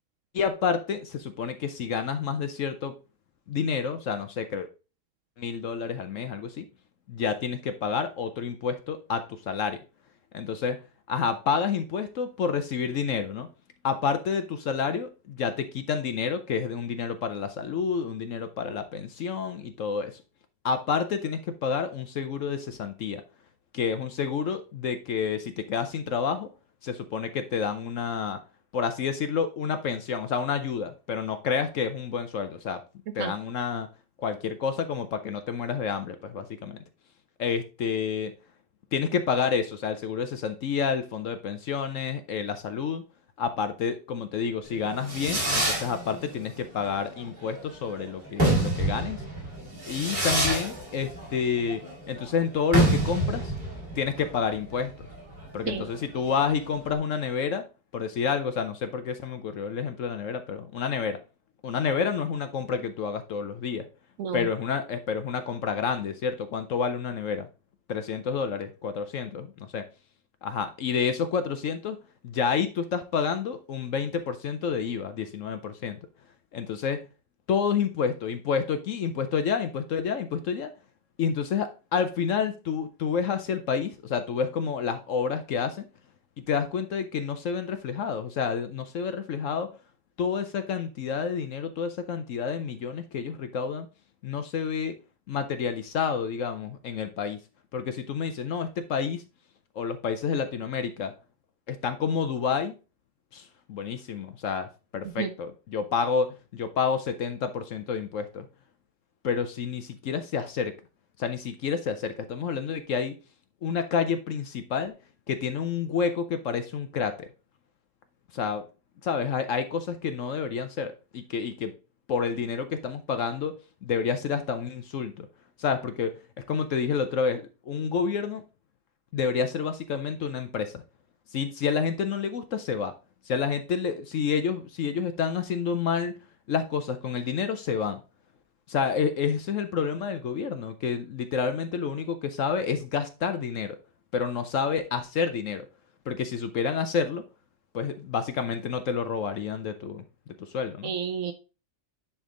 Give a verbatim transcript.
Y aparte, se supone que si ganas más de cierto dinero, o sea, no sé, creo, mil dólares al mes, algo así, ya tienes que pagar otro impuesto a tu salario. Entonces, ajá, pagas impuestos por recibir dinero, ¿no? Aparte de tu salario, ya te quitan dinero, que es de un dinero para la salud, un dinero para la pensión y todo eso. Aparte, tienes que pagar un seguro de cesantía, que es un seguro de que si te quedas sin trabajo, se supone que te dan una, por así decirlo, una pensión, o sea, una ayuda, pero no creas que es un buen sueldo, o sea, te Ajá. dan una cualquier cosa como para que no te mueras de hambre, pues básicamente. Este, tienes que pagar eso, o sea, el seguro de cesantía, el fondo de pensiones, eh, la salud. Aparte, como te digo, si ganas bien, entonces aparte tienes que pagar impuestos sobre lo que, lo que ganes. Y también, este, entonces en todo lo que compras, tienes que pagar impuestos. Porque Sí. entonces si tú vas y compras una nevera, por decir algo, o sea, no sé por qué se me ocurrió el ejemplo de la nevera, pero una nevera. Una nevera no es una compra que tú hagas todos los días, pero No. es una, es- pero es una compra grande, ¿cierto? ¿Cuánto vale una nevera? ¿Trescientos dólares? ¿cuatrocientos? No sé. Ajá. Y de esos cuatrocientos ya ahí tú estás pagando un veinte por ciento de IVA, diecinueve por ciento. Entonces, todo es impuesto. Impuesto aquí, impuesto allá, impuesto allá, impuesto allá. Y entonces a- al final tú, tú ves hacia el país, o sea, tú ves como las obras que hacen y te das cuenta de que no se ven reflejados. O sea, no se ve reflejado toda esa cantidad de dinero, toda esa cantidad de millones que ellos recaudan, no se ve materializado, digamos, en el país. Porque si tú me dices, no, este país o los países de Latinoamérica están como Dubái, buenísimo, o sea, Ujú. perfecto. Yo pago, yo pago setenta por ciento de impuestos, pero si ni siquiera se acerca, o sea, ni siquiera se acerca. Estamos hablando de que hay una calle principal que tiene un hueco que parece un cráter. O sea, sabes, hay, hay cosas que no deberían ser y que, y que por el dinero que estamos pagando debería ser hasta un insulto. ¿Sabes? Porque es como te dije la otra vez, un gobierno debería ser básicamente una empresa. Si, si a la gente no le gusta, se va. Si a la gente le, si ellos, si ellos están haciendo mal las cosas con el dinero, se van. O sea, e- ese es el problema del gobierno, que literalmente lo único que sabe es gastar dinero, pero no sabe hacer dinero. Porque si supieran hacerlo, pues básicamente no te lo robarían de tu, de tu sueldo, ¿no?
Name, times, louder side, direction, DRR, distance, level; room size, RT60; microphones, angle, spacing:
voice 1, 0.3-2.9 3.5-4.7 5.4-6.7 7.1-9.8 10.3-10.8 11.1-13.5 13.8-20.2 20.6-23.2 23.7-26.5 26.8-28.4 28.7-32.8 33.1-33.9 34.2-36.8 37.4-38.3 38.9-43.0 43.4-49.2 49.8-51.8 52.1-53.5 54.0-54.9 55.5-57.6 57.9-61.2 61.6-63.9 64.3-67.5 67.9-69.8 70.4-72.0 72.2-76.0 76.5-77.0 77.5-80.7 81.2-85.8 86.4-89.7 90.2-93.9 94.2-94.9 95.3-97.4 97.7-99.2 99.8-101.1 101.7-102.7 103.3-108.5 109.2-110.7 111.2-113.1 113.6-114.9 115.3-117.3 118.3-118.6 119.0-121.7 122.1-123.5 123.8-125.3 125.6-126.1 126.5-128.4 129.1-130.8 131.3-132.9 133.3-136.1 136.5-138.0 138.7-143.8 144.1-145.6 146.1-147.2 147.7-150.0 150.5-150.9, left 6 dB, 65° left, 9 dB, 0.9 m, -29 dB
Fireworks, 44.7-56.9, right 1 dB, 35° right, 2.8 m, -28 dB
voice 2, 150.8-151.3, right 7 dB, 65° right, 9 dB, 0.8 m, -30 dB
9.8 x 3.5 x 3.7 m, 0.32 s
omnidirectional pair, 1.7 m